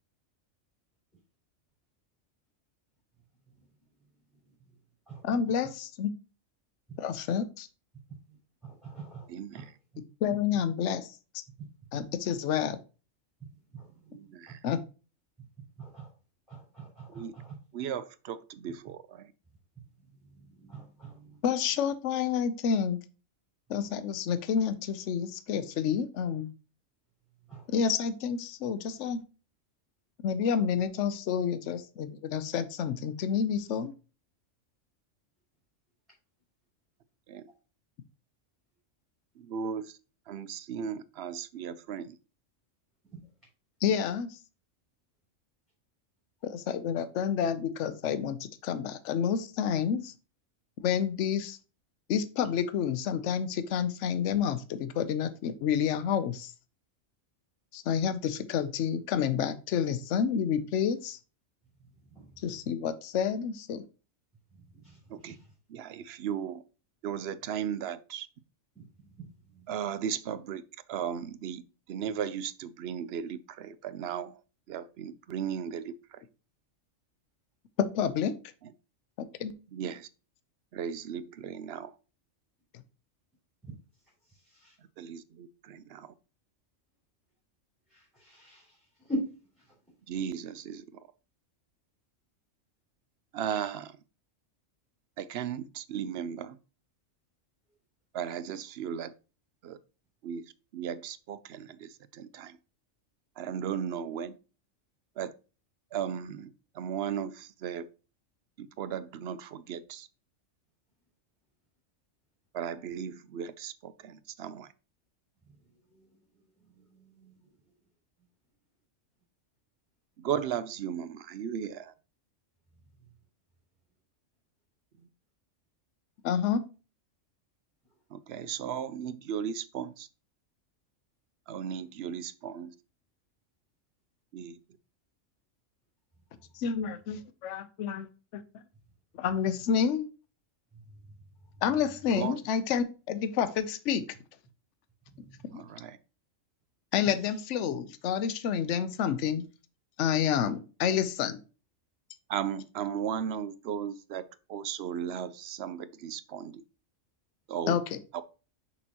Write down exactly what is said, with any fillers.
I'm blessed. Prophet. Amen. Declaring I'm blessed, and it is well. Huh? We, we have talked before, right? For a short while, I think. Because I was looking at your face carefully. Um, yes, I think so. Just a, maybe a minute or so, you just maybe would have said something to me before. Yeah. Because I'm seeing as we are friends. Yes. Because I would have done that because I wanted to come back. And most times, when these these public rooms, sometimes you can't find them after because they're not really a house. So I have difficulty coming back to listen the replays to see what's said. So okay, yeah. If you there was a time that uh, this public um, they they never used to bring the replay, but now they have been bringing the replay. The public, okay. Yes, there is replay now. There is replay now. Jesus is Lord. Uh, I can't remember, but I just feel that uh, we we had spoken at a certain time. I don't know when, but um, I'm one of the people that do not forget. But I believe we had spoken somewhere. God loves you, Mama. Are you here? Uh-huh. Okay, so I'll need your response. I'll need your response. Yeah. I'm listening. I'm listening. Oh. I can let the prophets speak. All right. I let them flow. God is showing them something. I um I listen. I'm I'm one of those that also loves somebody responding. So okay. I'll,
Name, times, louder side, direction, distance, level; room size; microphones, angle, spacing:
voice 1, 5.2-6.1 7.0-7.7 10.2-11.1 11.3-11.4 11.9-12.8 14.6-14.8 21.4-23.0 23.7-26.5 27.7-29.2 30.2-33.9 43.8-44.4 46.4-50.1 50.8-51.6 52.1-56.5 57.7-61.2 62.4-63.8 77.8-78.3 79.4-79.5 126.2-126.6 136.5-138.4 139.2-140.1 141.6-144.0 145.5-145.6 146.9-149.4 150.0-151.4 157.7-157.8, left 8 dB, 70° left, 1.0 m, -29 dB
voice 2, 8.6-9.3 9.6-9.7 13.7-13.9 15.8-16.1 16.5-17.5 20.6-21.3 27.5-27.7 43.1-43.2 62.1-62.3 64.8-65.0 65.2-65.3 69.5-69.6 83.6-83.7 84.5-84.7 87.9-88.7 89.1-89.3 117.0-117.3 145.2-145.4, right 1 dB, ahead, 2.9 m, -41 dB
voice 3, 9.3-9.8 14.1-14.6 17.1-17.4 17.7-19.3 37.3-37.5 39.4-40.0 40.3-42.2 65.1-65.4 65.7-66.6 67.0-68.3 69.7-70.6 70.9-71.6 71.9-74.4 74.7-76.2 78.6-78.7 79.7-80.1 80.7-81.9 85.0-86.1 90.1-91.1 93.3-94.0 95.2-96.6 98.1-99.1 99.6-99.8 100.2-102.6 103.4-104.4 105.2-105.3 105.9-107.9 108.6-110.1 112.5-114.7 120.2-121.9 128.1-130.1 131.5-132.7 134.3-134.6 142.1-142.4 145.5-146.0 152.3-156.6 157.5-157.8 158.1-158.2, right 8 dB, 65° right, 0.7 m, -36 dB
6.3 x 5.8 x 2.9 m
omnidirectional pair, 1.3 m